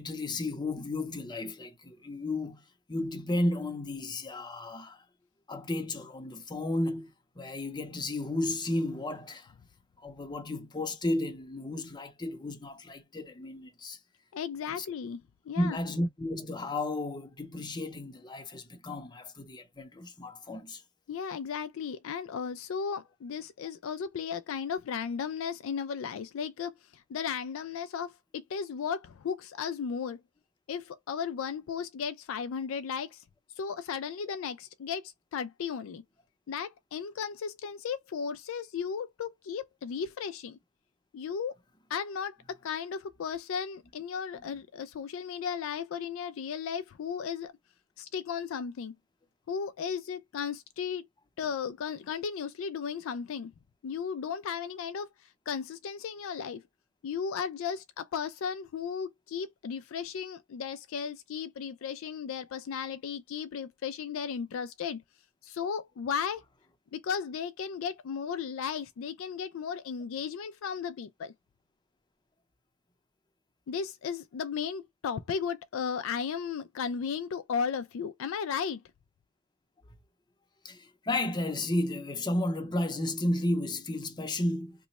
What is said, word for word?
literally see who viewed your life. Like you you depend on these uh, updates or on the phone where you get to see who's seen what over what you've posted and who's liked it, who's not liked it. I mean, it's it's Exactly. Yeah. unimaginable as to how depreciating the life has become after the advent of smartphones. Yeah, exactly. And also this is also play a kind of randomness in our lives. Like uh, the randomness of it is what hooks us more. If our one post gets five hundred likes, so suddenly the next gets thirty only. That inconsistency forces you to keep refreshing. You are not a kind of a person in your uh, uh, social media life or in your real life who is stick on something, who is constant uh, con- continuously doing something. You don't have any kind of consistency in your life. You are just a person who keep refreshing their skills, keep refreshing their personality, keep refreshing their interested. So why? Because they can get more likes, they can get more engagement from the people. This is the main topic what uh, I am conveying to all of you. Am I right? Right, I see. that If someone replies instantly, we feel special.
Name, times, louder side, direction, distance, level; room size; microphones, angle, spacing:
voice 1, 0.0-2.6 2.9-5.0 5.5-9.5 10.0-14.0 14.8-14.9 15.6-20.8 80.6-84.9, left 1 dB, 20° left, 0.7 m, -33 dB
voice 2, 14.3-15.2 15.5-15.8 21.1-30.2 30.7-33.2 33.6-36.0 36.5-40.6 41.1-41.6 41.9-47.5 48.0-48.9 49.5-51.1 51.4-53.5 53.8-56.6 57.0-65.0 65.4-66.4 66.9-71.3 73.7-78.8, left 6 dB, 65° left, 0.3 m, -35 dB
3.0 x 2.2 x 4.0 m
head